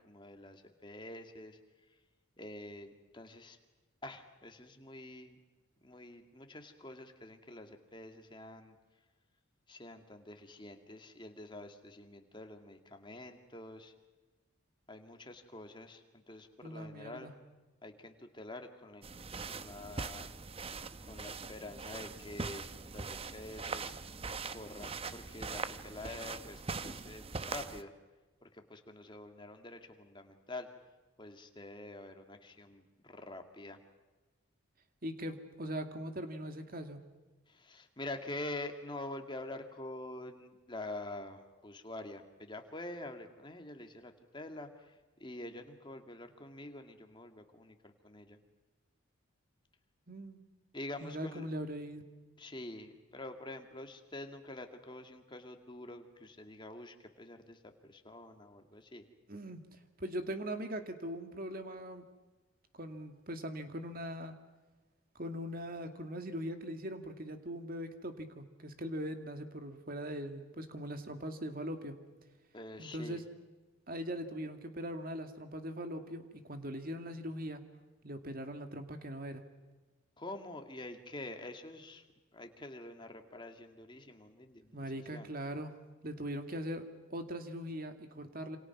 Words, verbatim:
como de las E P S. eh, entonces, ah, eso es muy, muy, muchas cosas que hacen que las E P S sean, sean tan deficientes y el desabastecimiento de los medicamentos. Hay muchas cosas, entonces por lo Una general mierda. hay que entutelar con la, in- con la, con la esperanza de que las E P S corran, porque la tutela debe restablecerse rápido, porque pues cuando se vulnera un derecho fundamental, pues debe haber una acción rápida. Y que, o sea, ¿cómo terminó ese caso? Mira que no volví a hablar con la usuaria. Ella fue, hablé con ella, le hice la tutela y ella nunca volvió a hablar conmigo ni yo me volví a comunicar con ella. Mm, Y quién digamos sabe cómo con, le habrá ido. sí, pero por ejemplo, a usted nunca le ha tocado así un caso duro que usted diga, uff, qué pesar de esta persona o algo así. Mm, Pues yo tengo una amiga que tuvo un problema con, pues también con una, con una, con una cirugía que le hicieron porque ella tuvo un bebé ectópico, que es que el bebé nace por fuera de él, pues como las trompas de falopio. Eh, sí, Entonces a ella le tuvieron que operar una de las trompas de falopio y cuando le hicieron la cirugía le operaron la trompa que no era. ¿cómo? Y hay que, eso es, hay que hacerle una reparación durísima, una Marica, indemnización. claro, le tuvieron que hacer otra cirugía y cortarle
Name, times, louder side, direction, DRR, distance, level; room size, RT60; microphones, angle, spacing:
voice 1, 0.0-1.6 2.4-3.6 4.0-5.4 5.8-8.7 9.7-13.9 14.9-16.0 16.3-17.3 17.8-19.1 19.4-20.3 21.1-24.0 24.5-27.9 28.4-30.7 31.2-33.8 37.5-44.7 45.2-48.4 50.7-51.5 52.4-57.6 57.9-59.0 72.5-73.2 80.2-82.0 82.3-84.8 85.1-85.3, left 2 dB, 25° left, 5 dB, 2.2 m, -46 dB
voice 2, 16.6-17.3 35.0-37.0 50.1-50.4 51.0-52.0 59.3-62.1 62.8-64.3 65.1-72.0 72.8-73.2 73.9-76.2 76.5-77.6 78.0-79.4 84.7-85.7 86.0-86.8 87.1-88.6, equal, 45° right, 7 dB, 2.3 m, -41 dB
sound 1, 19.0-27.8, right 4 dB, 30° right, 0.8 m, -42 dB
28.0 x 27.5 x 6.1 m, 1.2 s
head